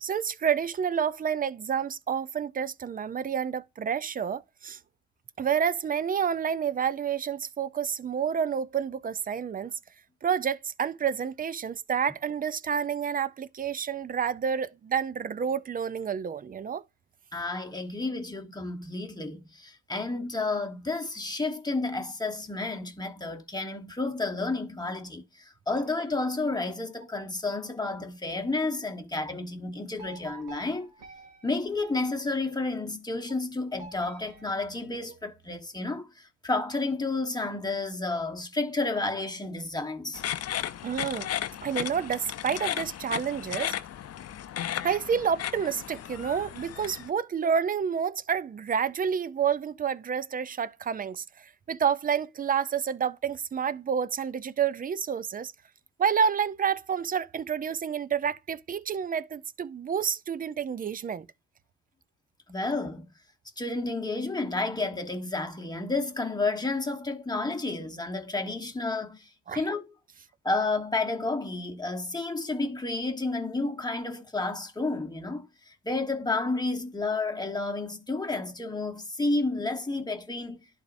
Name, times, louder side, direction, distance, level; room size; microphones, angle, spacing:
voice 1, 0.0-4.8 5.4-9.7 10.2-16.8 40.8-41.3 41.6-43.7 44.8-55.5 56.0-61.3 69.5-69.6, right 7 dB, 30° right, 0.4 m, -29 dB
voice 2, 17.3-30.9 31.4-40.2 62.5-63.1 63.6-69.9 70.4-80.7, left 3 dB, 15° left, 1.2 m, -31 dB
sound 1, 30.0-32.7 33.7-35.5, right 2 dB, 85° right, 2.2 m, -50 dB
sound 2, 40.1-47.1, left 11 dB, 55° left, 0.6 m, -35 dB
11.0 x 4.1 x 2.6 m
cardioid pair, 90°, 30 cm